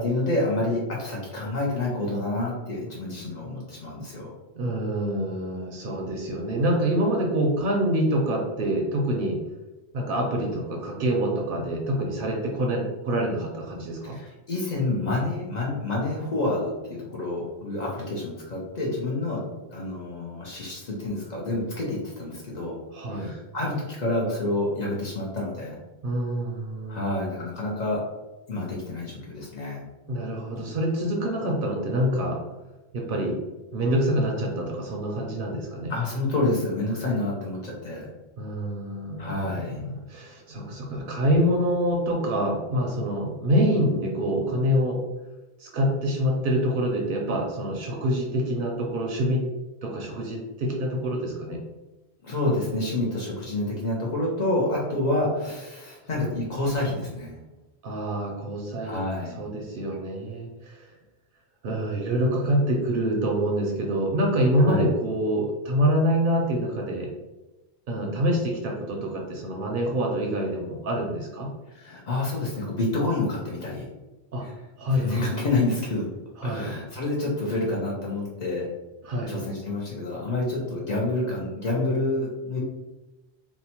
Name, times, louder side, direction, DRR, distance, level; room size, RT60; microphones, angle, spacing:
voice 1, 0.0-4.3 14.0-19.4 19.7-22.7 23.1-25.8 26.9-28.0 28.5-29.8 30.6-30.7 35.9-38.1 39.2-39.8 52.2-57.4 58.8-59.5 64.7-64.9 71.7-73.9 74.4-74.5 74.9-76.1 76.4-78.7 79.3-82.6, left 2 dB, 50° left, -4 dB, 0.6 m, -28 dB
voice 2, 4.6-9.4 9.9-14.2 22.9-23.3 26.0-27.1 30.1-32.4 32.9-33.4 33.7-35.9 38.4-39.5 39.8-45.0 45.6-49.4 49.8-51.6 57.8-59.0 59.4-60.9 61.6-67.1 67.9-71.5 74.3-74.4 74.8-75.3 76.4-76.7 79.0-79.3, equal, 60° right, 0 dB, 0.6 m, -26 dB
2.8 x 2.1 x 2.8 m, 1.1 s
omnidirectional pair, 1.1 m